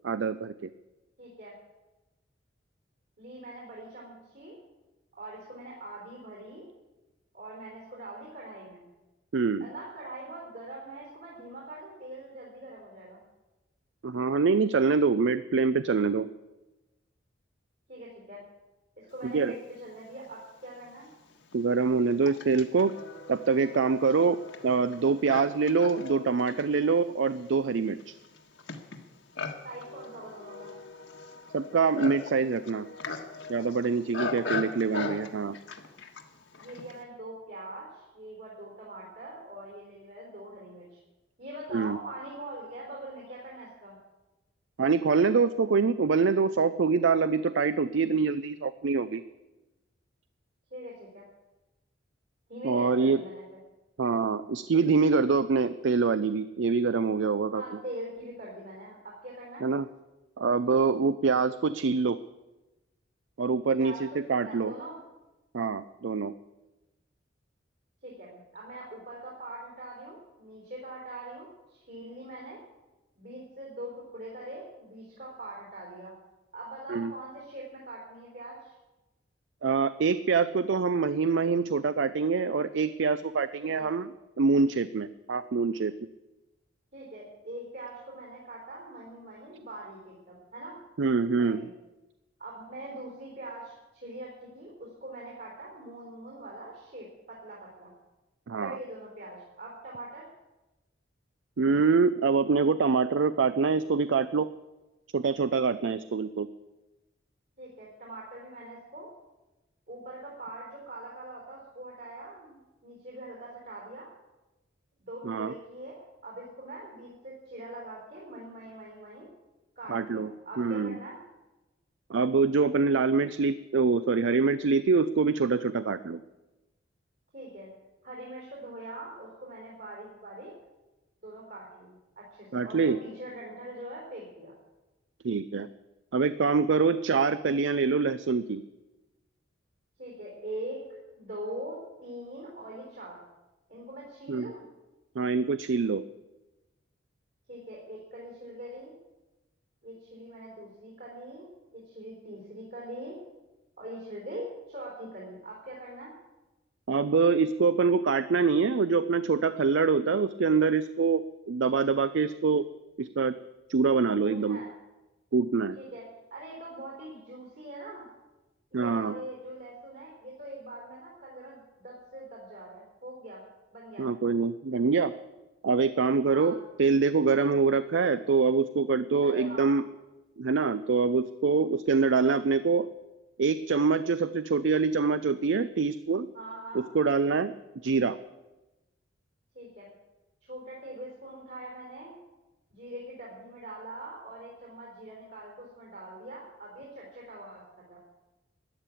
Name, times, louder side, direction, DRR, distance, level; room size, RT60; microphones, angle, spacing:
voice 1, 0.0-0.5 9.3-9.6 14.0-16.3 19.2-19.5 21.5-22.9 23.3-28.1 31.5-32.9 33.5-35.6 41.7-42.0 44.8-49.2 52.6-53.2 54.0-57.6 59.6-59.8 60.4-62.2 63.4-64.7 65.5-66.3 76.9-77.1 79.6-84.1 84.4-85.9 91.0-91.6 98.5-98.8 101.6-104.5 105.1-106.5 115.2-115.5 119.9-120.3 120.6-121.0 122.1-126.2 132.5-133.0 135.2-135.7 136.1-138.6 144.3-144.5 145.2-146.0 156.9-162.7 163.0-163.3 163.7-164.6 165.3-165.8 168.7-169.2 174.0-175.1 175.6-179.8 180.4-182.9 183.4-186.3 186.7-187.5 187.8-188.2, right 5 dB, 80° right, 14 dB, 0.5 m, -25 dB
voice 2, 1.2-1.5 3.2-4.6 5.1-6.7 7.3-8.9 9.6-13.2 17.9-18.4 19.0-21.1 29.6-30.7 34.2-34.6 36.6-41.0 41.4-44.0 50.7-51.2 52.5-53.4 57.5-59.7 63.8-65.0 68.0-72.6 73.2-76.1 76.5-78.7 83.6-83.9 86.9-90.8 91.4-91.7 92.4-97.9 98.6-100.3 107.6-109.1 109.9-114.1 115.0-119.3 119.8-121.2 127.3-127.7 128.0-130.5 131.2-134.5 140.0-143.2 143.7-144.7 147.5-149.0 149.8-153.2 153.8-156.1 164.2-164.7 165.8-168.1 168.7-173.4 173.7-174.1 176.3-176.5 179.2-179.7 186.3-186.9 189.5-189.9 190.4-192.1 192.7-198.0, right 1 dB, 55° right, -3 dB, 4.1 m, -43 dB
Livestock farm animals working animals, 20.3-20.4 21.1-37.0, left 4 dB, 75° left, 1.6 m, -39 dB
13.0 x 11.0 x 8.4 m, 1.0 s
head